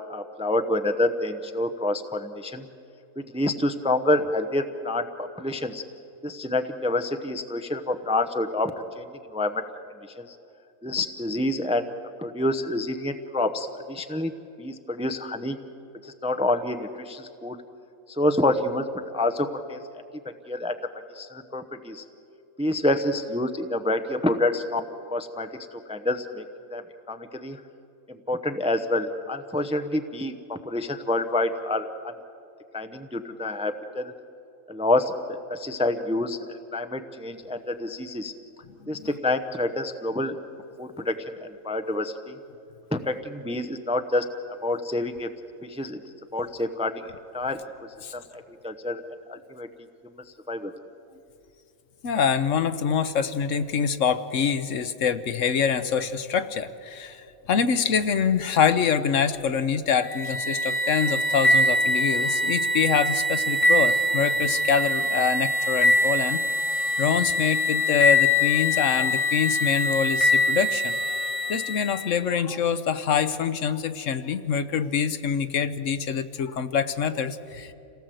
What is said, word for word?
a flower to another, they ensure cross pollination, which leads to stronger, healthier plant populations. This genetic diversity is crucial for plants to adopt to changing environmental conditions, resist disease, and uh, produce resilient crops. Additionally, bees produce honey, which is not only a nutritious food source for humans but also contains antibacterial and the medicinal properties. Beeswax is used in a variety of products from cosmetics to candles, making them economically important as well. Unfortunately, bee populations worldwide are un- declining due to the habitat loss, the pesticide use, and climate change and the diseases. This decline threatens global food production and biodiversity. Protecting bees is not just about saving a species, it is about safeguarding an entire ecosystem, agriculture, and ultimately human survival. Yeah, and one of the most fascinating things about bees is their behavior and social structure. Honeybees live in highly organized colonies that can consist of tens of thousands of individuals. Each bee has a specific role. Workers gather uh, nectar and pollen. Drones mate with uh, the queens, and the queen's main role is reproduction. This domain of labor ensures the hive functions efficiently. Worker bees communicate with each other through complex methods.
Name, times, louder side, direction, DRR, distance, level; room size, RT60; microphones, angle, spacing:
voice 1, 0.1-2.6 3.2-5.8 6.2-9.6 10.2-10.3 10.8-11.9 12.2-14.3 14.6-15.6 16.0-17.6 18.1-18.9 19.1-19.8 20.5-20.7 21.1-22.0 22.6-26.4 26.7-27.6 28.1-32.1 32.7-34.1 34.7-38.3 38.9-40.4 40.8-42.4 42.9-44.3 44.6-45.3 45.6-46.0 46.3-47.0 47.3-47.6 48.0-48.2 48.6-49.0 49.3-49.7 50.5-50.7, left 1 dB, 5° right, 7 dB, 0.6 m, -27 dB
voice 2, 52.0-66.4 66.8-71.0 71.5-77.7, left 7 dB, 70° left, 11 dB, 1.2 m, -25 dB
sound 1, 60.0-72.2, left 1 dB, 20° left, 6.3 m, -23 dB
27.5 x 18.0 x 7.8 m, 2.8 s
omnidirectional pair, 1.4 m